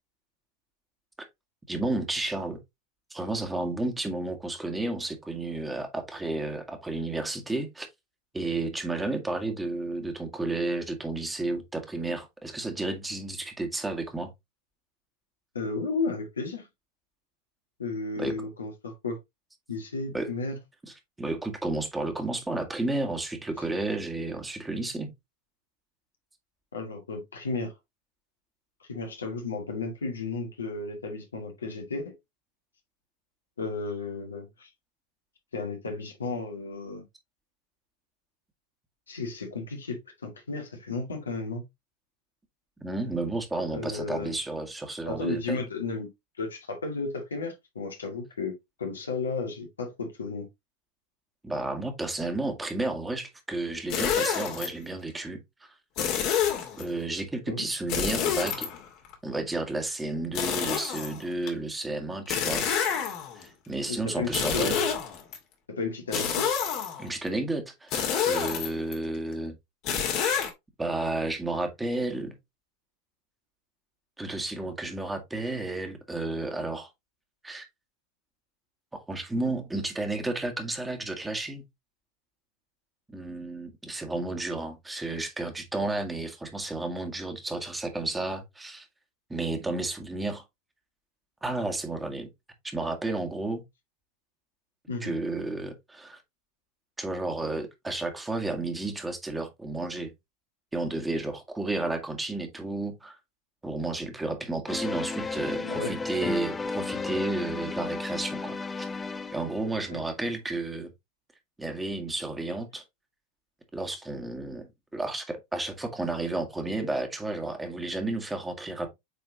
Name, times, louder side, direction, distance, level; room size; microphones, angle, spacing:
voice 1, 1.7-2.6 3.1-7.9 8.3-14.3 18.2-18.5 20.1-20.3 21.2-25.1 42.8-45.7 51.4-55.7 56.8-58.7 59.2-62.7 63.4-64.8 67.0-67.9 68.3-69.6 70.8-72.3 74.2-76.9 77.4-77.7 79.1-81.6 83.1-88.9 89.3-90.4 91.4-92.3 92.7-93.6 95.0-96.2 97.0-100.1 100.7-103.2 103.6-108.9 109.3-110.9 111.6-112.8 113.7-118.9, right 2 dB, 10° right, 1.9 m, -32 dB
voice 2, 15.5-16.7 17.8-19.2 19.7-20.6 26.7-27.7 28.9-32.1 33.6-34.7 35.5-37.0 39.1-41.6 43.7-44.3 45.1-46.1 46.4-48.5 48.8-50.5 57.5-57.6 63.9-64.9 65.7-66.5 94.9-95.1 105.6-105.9 109.6-110.0, left 3 dB, 85° left, 2.2 m, -33 dB
sound 1, 53.9-54.7 56.0-56.8 57.9-59.1 60.3-61.5 62.3-63.4 64.2-65.4 66.1-67.1 67.9-68.9 69.8-70.5, left 8 dB, 50° left, 2.2 m, -28 dB
sound 2, 104.7-109.8, left 3 dB, 15° left, 0.8 m, -33 dB
8.1 x 4.3 x 2.9 m
hypercardioid pair, 90°, 0 cm